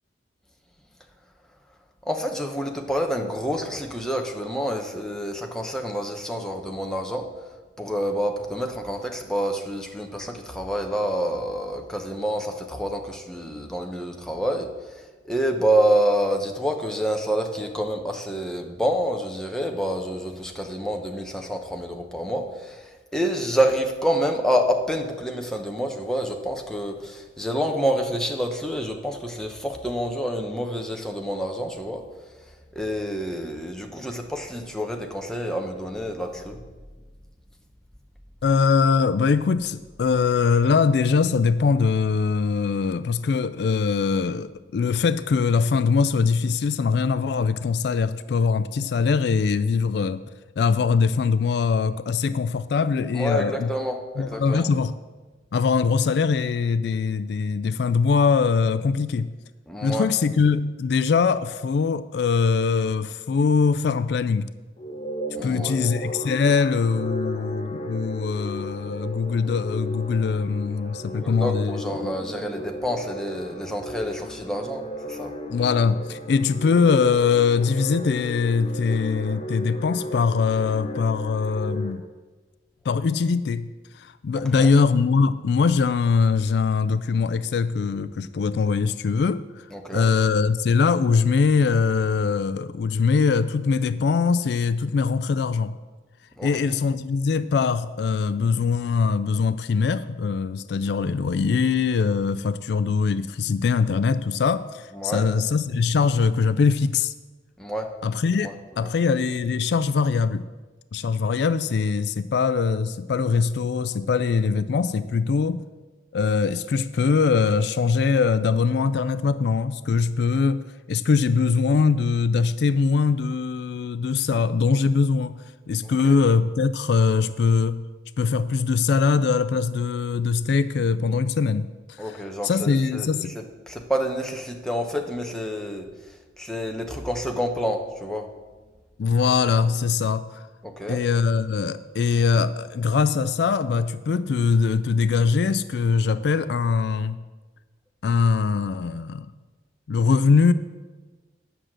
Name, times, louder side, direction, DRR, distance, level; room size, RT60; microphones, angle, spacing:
voice 1, 2.0-7.3 7.8-32.0 32.7-36.6 53.1-54.7 59.7-60.1 65.3-65.8 71.1-75.3 84.5-84.7 89.7-90.1 96.4-96.5 104.9-105.3 107.6-107.9 108.4-108.5 108.8-108.9 125.8-126.2 132.0-138.3 140.6-141.0, equal, 5° left, 2 dB, 1.0 m, -28 dB
voice 2, 38.4-50.2 50.6-53.7 54.2-54.9 55.5-59.3 59.8-64.5 65.4-71.8 75.5-82.0 82.9-83.7 83.9-89.7 89.9-95.8 96.4-107.1 108.0-110.4 110.9-115.6 116.1-127.9 128.2-133.3 139.0-140.5 140.9-147.2 148.0-149.3 149.9-150.5, left 5 dB, 65° left, 14 dB, 0.3 m, -22 dB
sound 1, 64.8-81.9, equal, 30° left, 1.0 m, -35 dB
10.0 x 6.5 x 7.4 m, 1.3 s
head